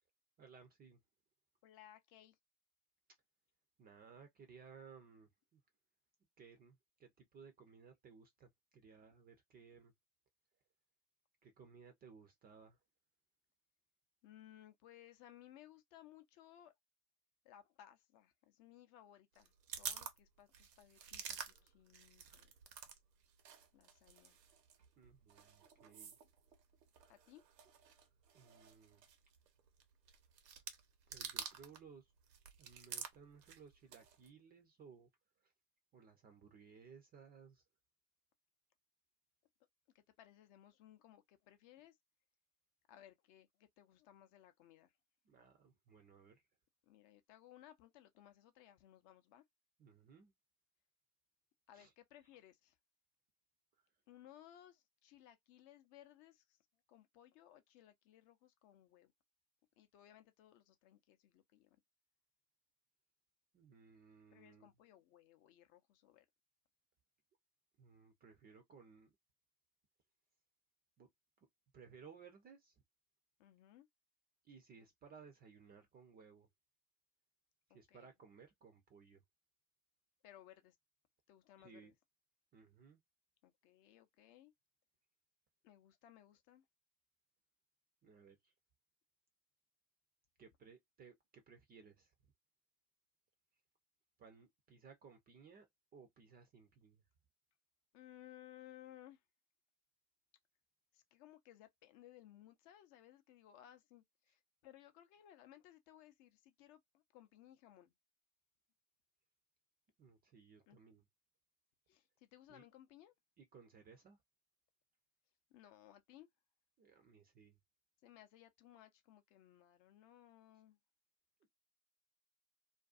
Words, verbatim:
Hola, Amsi. Hola, ¿qué hay? Nada, quería... mm, ¿qué, qué tipo de comida te gusta? Quería ver qué, qué comida te gustaba. Mm, pues a mí me gusta mucho la pasta, es mi favorita. Todo lo que es pasta, espagueti, fettuccini, todo, lasaña. Ujú, ok. ¿A ti? Mm, pues yo creo los... A mí me gustan mucho los chilaquiles o, o las hamburguesas. ¿Qué te parece? Hacemos un como que prefieres, a ver qué, qué te gusta más de la comida. Ah, bueno, a ver. Mira, yo te hago una, pregúntalo, tú me haces otra y así nos vamos, ¿va? Ujú. A ver, ¿qué prefieres? ¿Unos chilaquiles verdes con pollo o chilaquiles rojos con huevo? Y tú, obviamente todos los dos traen queso y lo que llevan. ¿Prefieres Mm, con pollo, huevo y rojos o verdes? mm, prefiero con... bu- bu- Prefiero verdes Ujú, y si es para desayunar con huevo. Si es ok. para comer con pollo. Pero verdes, ¿te gustan más Sí. verdes? Ujú. Ok, ok. Me gusta, me gusta. A ver, ¿qué, pre- te- ¿qué prefieres? Pan- ¿Pizza con piña o pizza sin piña? Mm, es que como que depende del mood, ¿sabes? Hay veces que digo, ah, sí. Pero yo creo que generalmente sí te voy a decir, sí quiero con piña y jamón. Mm, sí, yo Mm, también. ¿Sí te gusta ¿Y, también con piña? y con cereza? No, a ti Eh, A mí sí. se me hace ya too much, como que, I don't know.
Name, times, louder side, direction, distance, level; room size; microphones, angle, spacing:
voice 1, 0.4-1.0 3.8-5.6 6.4-9.9 11.4-12.8 25.0-26.2 28.3-29.0 31.1-32.1 32.6-35.1 35.4-35.5 35.9-37.6 45.3-46.4 49.8-50.3 51.7-51.9 63.5-64.7 67.8-69.1 71.0-71.1 71.7-72.8 74.4-76.5 77.7-79.2 81.6-81.9 82.5-83.0 88.0-88.5 90.4-92.1 94.2-95.7 95.9-97.0 110.0-111.0 112.5-112.6 113.4-114.2 116.8-117.6 121.4-121.5, right 5 dB, 20° right, 0.5 m, -60 dB
voice 2, 1.6-2.4 14.2-16.7 17.4-22.5 23.7-24.4 27.1-27.4 39.9-42.0 42.9-44.9 46.8-49.4 51.7-52.8 54.1-56.6 56.9-59.1 59.8-61.7 64.3-66.3 73.4-73.9 77.7-78.1 80.2-80.8 81.3-81.9 83.4-84.5 85.6-86.6 97.9-99.2 100.9-107.9 110.7-110.8 111.9-113.2 115.5-116.3 118.0-120.8, left 12 dB, 40° left, 0.6 m, -61 dB
sound 1, 19.3-23.0 23.2-31.9 32.2-34.3, right 8 dB, 80° right, 0.9 m, -50 dB
2.5 x 2.2 x 2.4 m
hypercardioid pair, 100°, 48 cm